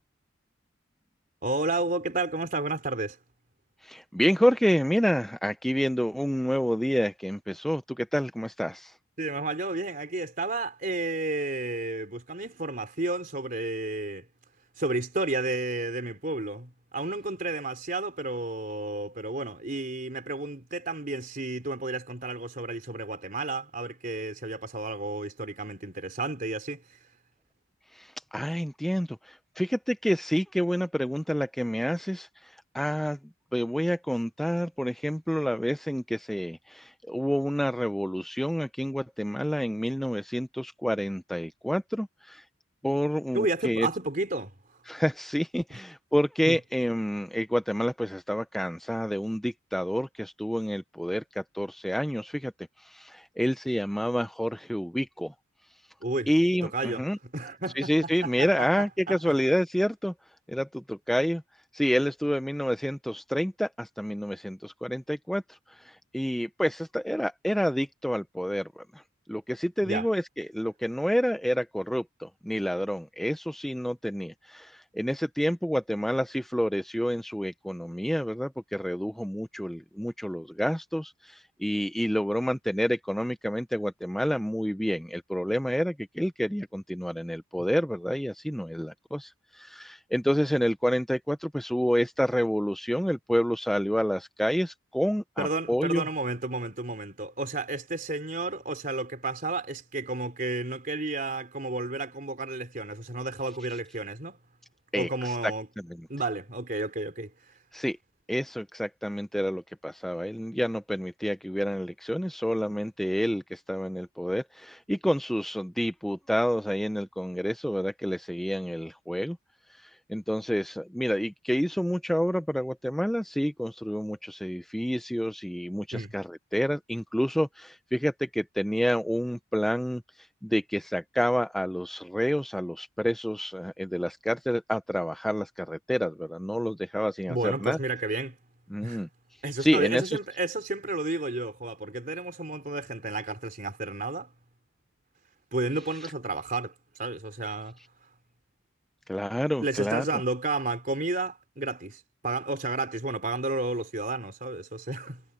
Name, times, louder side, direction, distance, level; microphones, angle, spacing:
voice 1, 1.4-3.2 9.2-14.3 14.8-26.8 43.3-44.5 45.7-45.8 46.5-46.6 56.0-56.3 56.6-57.0 57.3-57.9 58.2-59.2 69.8-70.1 95.4-104.4 104.9-105.7 106.1-107.3 125.9-126.1 137.3-138.4 138.8-139.0 139.4-144.3 145.5-146.7 147.0-147.8 149.6-155.2, right 2 dB, 45° right, 3.6 m, -31 dB
voice 2, 3.8-9.0 27.9-33.2 33.5-42.5 42.8-43.9 44.9-55.3 56.3-57.2 57.7-60.1 60.5-61.4 61.7-69.0 69.3-96.1 104.9-105.5 105.9-106.1 107.7-108.0 108.3-119.4 119.7-137.8 138.7-139.1 139.6-140.2 146.0-146.1 149.1-150.1, equal, ahead, 0.4 m, -28 dB
head